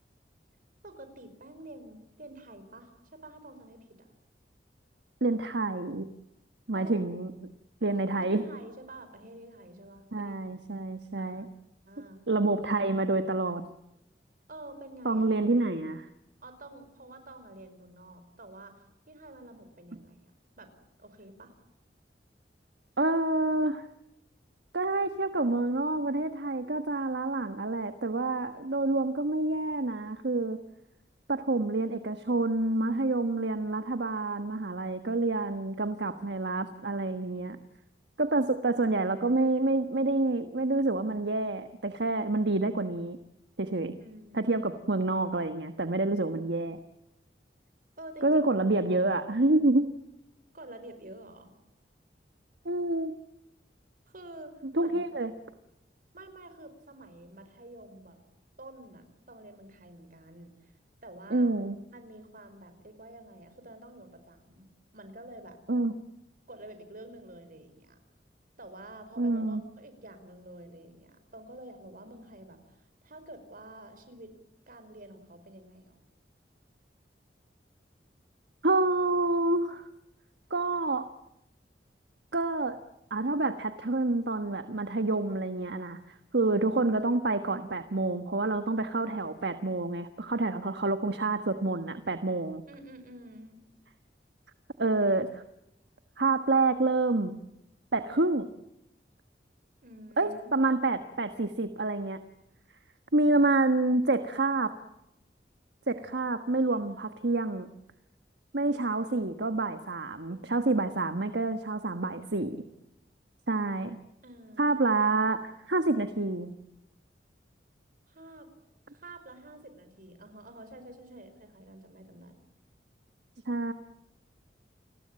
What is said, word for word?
ปกติแป้งเรียนเรียนไทยปะใช่ปะถ้าตองจำไม่ผิดอะเรียนไทยหมายถึงเรียนในไทยที่ไทยใช่ปะประเทศที่ไทยใช่ปะใช่ใช่ใช่อ่าระบบไทยมาโดยตลอดเออเป็นไงอะต้องเรียนที่ไหนอ่ะอ๋อต้องเพราะว่าต้องอะเรียนเมืองนอกแต่ว่าที่ไทยมันระบบเป็นยังไงอะแบบโอเคปะเออก็ได้เทียบกับเมืองนอกประเทศไทยก็จะล้าหลังอะแหละแต่ว่าโดยรวมก็ไม่แย่นะคือประถมเรียนเอกชนมัธยมเรียนรัฐบาลมหาลัยก็เรียนกำกับในรัฐอะไรอย่างเงี้ยก็แต่สุดแต่ส่วนใหญ่เราก็ไม่ไม่ไม่ได้ไม่ได้รู้สึกว่ามันแย่แต่แค่มันดีได้กว่านี้เฉยอืมๆถ้าเทียบกับเมืองนอกอะไรอย่างเงี้ยแต่ไม่ได้รู้สึกว่ามันแย่เออจก็คืริงอกฎระเบียบเยอะอะ ๆกฎระเบียบเยอะเหรออืมคือเหทุมือนกที่เลยไม่ไม่คือสมัยมัธยมแบบต้นอะต้องเรียนเมืองไทยเหมือนกันแต่ว่าอืมมันมีความแบบเรียกว่ายังไงอะคือตอนนั้นต้องอยู่ประจำมันก็เลยแบบ อืมกฎระเบียบอีกเรื่องหนึ่งเลยอะไรอย่างเงี้ยแต่ว่าพออืมไปเมืองนอกก็อีกอย่างหนึ่งเลยอะไรอย่างเงี้ยตองก็เลยอยากรู้ว่าเมืองไทยแบบถ้าเกิดว่าชีวิตการเรียนของเขาเป็นยังไงอ่ะอ๋อก็ก็อ่าถ้าแบบแพทเทิร์นตอนแบบมัธยมอะไรเงี้ยนะคือทุกคนก็ต้องไปก่อนแปดโมงเพราะว่าเราต้องไปเข้าแถวแปดโมงไงเข้าแถวเคารพธงชาติสวดมนต์อ่ะแปดโมงอืมอืมอืมเออคาบแรกเริ่มแปดครึ่ง อืเอ้ยมประมาณแปดแปดสี่สิบอะไรเงี้ยมีประมาณเจ็ดคาบเจ็ดคาบไม่รวมพักเที่ยงไม่เช้าสี่ก็บ่ายสามเช้าสี่บ่ายสามไม่ก็เช้าสามบ่ายสี่ใช่อ่คาบาละห้าสิบนาทีคาบคาบละห้าสิบนาทีอ่าฮะอ่าฮะใช่ใช่ใช่ใช่คล้ายๆกันจำได้จำได้ใช่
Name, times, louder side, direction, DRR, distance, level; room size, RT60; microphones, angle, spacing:
voice 1, 0.8-4.1 6.7-7.1 8.1-10.3 11.2-11.5 11.9-12.2 14.5-15.3 16.4-20.2 20.6-21.5 44.0-44.6 48.0-48.5 48.9-49.1 50.5-51.5 54.1-55.0 56.1-58.2 58.6-60.7 61.0-61.5 61.9-64.7 64.9-65.6 66.5-68.0 68.6-74.3 74.7-76.0 92.7-93.6 99.8-100.8 106.2-106.3 106.7-107.1 108.7-108.8 109.1-110.0 110.3-110.6 114.2-114.8 118.1-118.5 118.9-122.4, right 1 dB, 55° right, 9 dB, 5.0 m, -49 dB
voice 2, 5.2-6.0 6.7-7.3 7.8-8.4 10.1-11.5 12.3-13.6 15.0-16.1 23.0-23.9 24.7-30.6 31.3-37.6 38.2-43.2 43.6-43.9 44.3-46.8 48.2-49.9 52.6-53.2 54.7-55.3 61.3-61.8 65.7-65.9 69.2-69.6 78.6-79.9 80.5-81.1 82.3-82.8 83.1-86.0 86.3-92.6 94.8-95.3 96.2-97.4 97.9-98.5 100.2-102.2 103.1-104.7 105.9-107.7 108.5-112.6 113.5-114.0 114.6-115.4 115.7-116.5 123.5-123.7, right 2 dB, 70° right, 9 dB, 1.3 m, -28 dB
30.0 x 20.5 x 8.8 m, 0.88 s
head